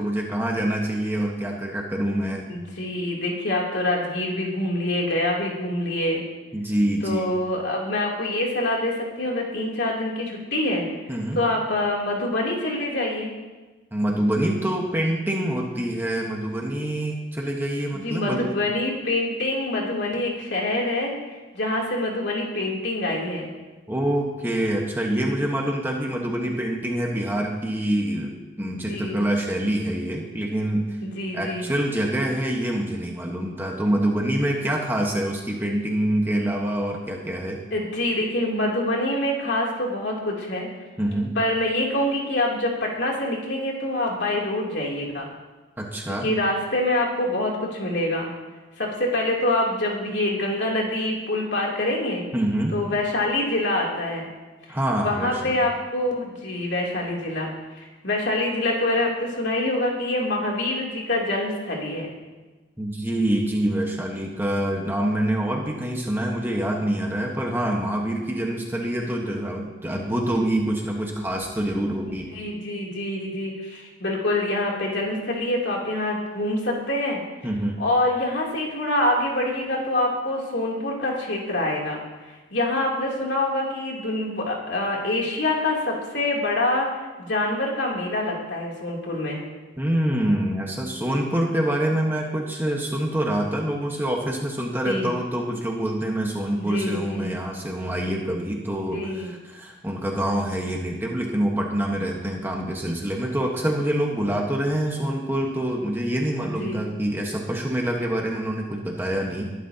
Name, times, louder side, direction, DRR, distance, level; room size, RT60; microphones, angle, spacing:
voice 1, 0.0-2.5 6.5-7.3 11.1-11.4 13.9-18.5 23.9-28.3 28.6-31.0 31.3-37.6 41.0-41.3 45.8-46.3 52.3-52.8 54.7-55.5 62.8-72.3 77.4-77.8 89.8-109.5, right 1 dB, 10° right, -1 dB, 1.3 m, -26 dB
voice 2, 2.5-6.2 7.0-10.9 11.3-13.3 17.9-23.5 28.9-29.2 31.0-31.7 37.7-40.7 41.3-45.3 46.1-48.3 48.8-52.3 52.7-54.3 54.7-62.1 72.3-77.2 77.8-86.9 87.2-89.4 94.8-95.2 96.5-97.3 98.9-99.3 106.4-106.9, left 1 dB, 60° left, -2 dB, 3.0 m, -26 dB
22.0 x 11.5 x 2.9 m, 1.2 s
head